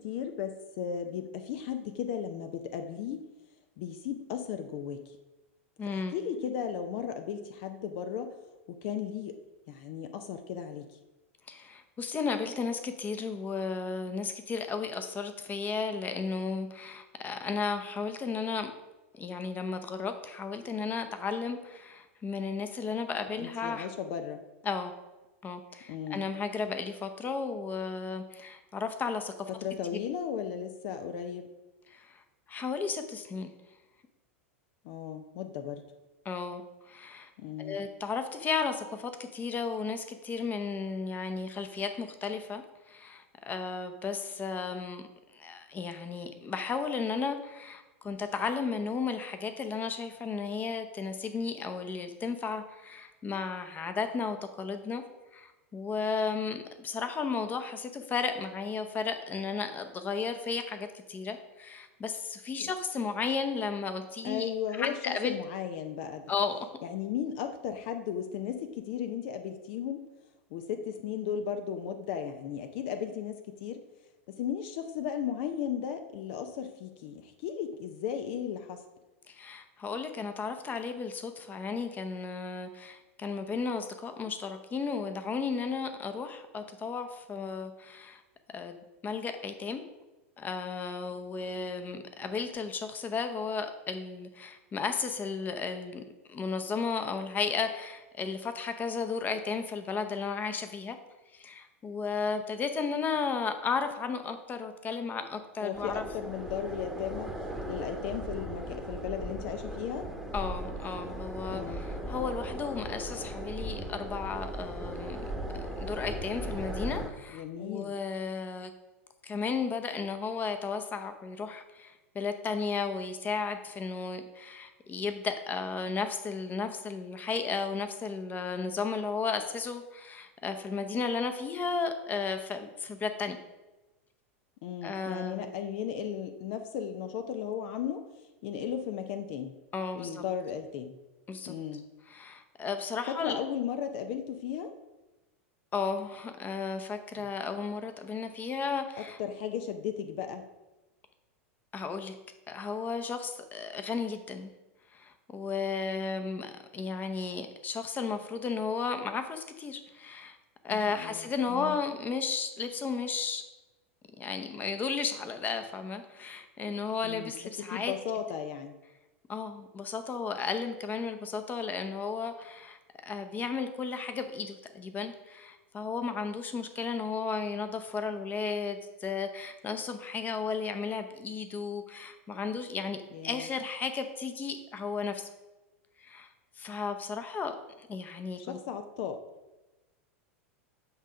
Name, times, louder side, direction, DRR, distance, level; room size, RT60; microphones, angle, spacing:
voice 1, 0.0-3.2 3.8-5.2 5.9-8.4 8.7-9.4 9.7-11.0 23.4-24.4 25.9-26.2 29.5-31.5 34.8-35.8 37.4-37.8 62.6-62.7 64.2-66.3 66.8-70.0 70.5-73.8 74.3-78.8 105.6-107.3 107.7-110.1 111.5-111.9 117.3-117.9 134.6-138.0 138.4-139.6 139.9-140.9 141.5-141.8 143.1-144.7 149.2-150.5 160.7-161.8 167.0-167.3 167.6-168.8 183.1-183.5 188.4-189.2, left 8 dB, 55° left, 8 dB, 0.6 m, -35 dB
voice 2, 5.8-6.1 11.5-18.7 19.1-23.9 24.6-24.9 25.4-29.5 31.9-32.2 32.5-33.5 36.2-37.3 37.6-45.0 45.3-55.0 55.3-64.5 64.8-65.3 66.3-66.7 79.3-88.2 88.5-88.8 89.0-89.8 90.4-96.0 96.3-101.0 101.3-106.0 110.3-115.2 115.8-118.7 119.2-133.4 134.8-135.5 139.7-140.2 141.3-141.5 142.1-143.4 145.7-149.2 151.7-152.1 152.5-154.5 154.9-160.4 160.6-163.4 164.2-167.9 169.3-183.0 183.2-185.2 186.0-186.3 186.6-188.6, left 5 dB, 25° left, 8 dB, 0.8 m, -34 dB
sound 1, 105.7-117.1, right 1 dB, ahead, 1.1 m, -37 dB
8.0 x 3.6 x 5.1 m, 1.1 s
hypercardioid pair, 95°, 7 cm